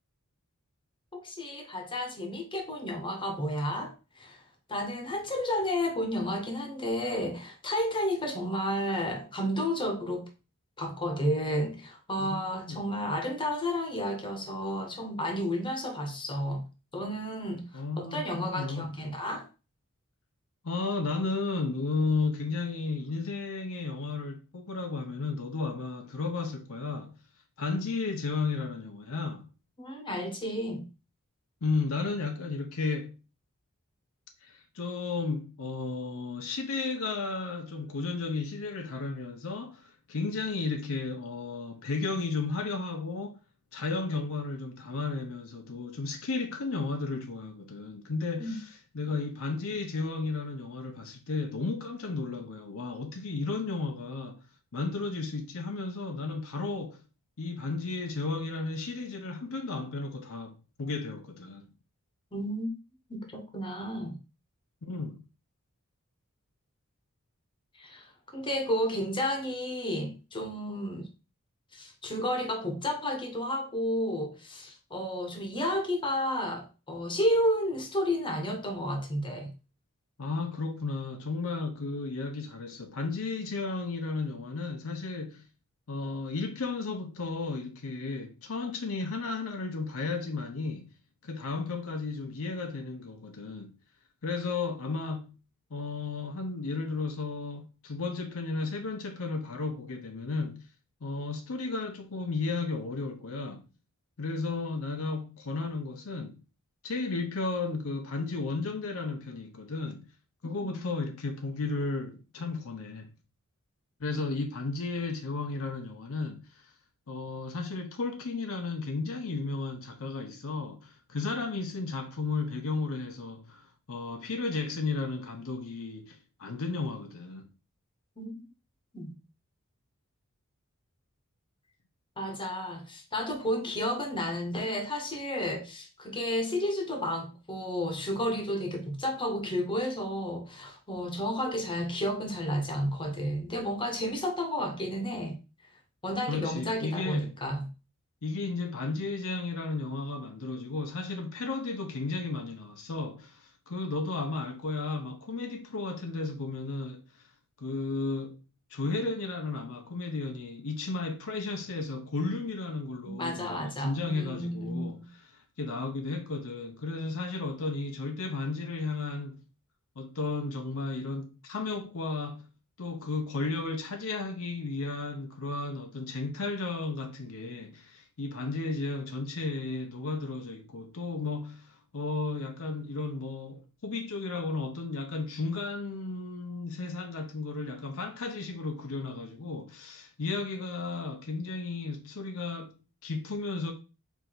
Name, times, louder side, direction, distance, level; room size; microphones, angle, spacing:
voice 1, 1.1-4.4 4.7-10.2 10.8-16.6 16.9-19.5 29.8-30.8 48.4-48.6 62.3-62.7 63.1-64.2 67.7-71.1 71.7-79.5 110.6-110.8 128.2-128.3 128.9-129.1 132.2-145.4 146.0-147.6 163.1-165.1, equal, 25° left, 0.9 m, -32 dB
voice 2, 12.2-12.9 17.7-18.9 20.6-27.1 27.6-29.5 31.6-33.2 34.4-43.3 43.7-48.7 48.9-54.4 54.7-57.0 57.4-61.7 64.8-65.2 80.2-85.4 85.9-90.9 91.2-93.7 94.2-95.4 95.7-100.6 101.0-103.7 104.2-106.4 106.8-110.1 110.4-113.1 114.0-116.7 117.1-127.5 146.3-147.4 148.2-157.0 157.6-158.4 158.7-165.0 165.3-169.4 170.0-172.5 172.8-193.7, left 3 dB, 70° left, 0.6 m, -34 dB
4.7 x 2.7 x 3.8 m
head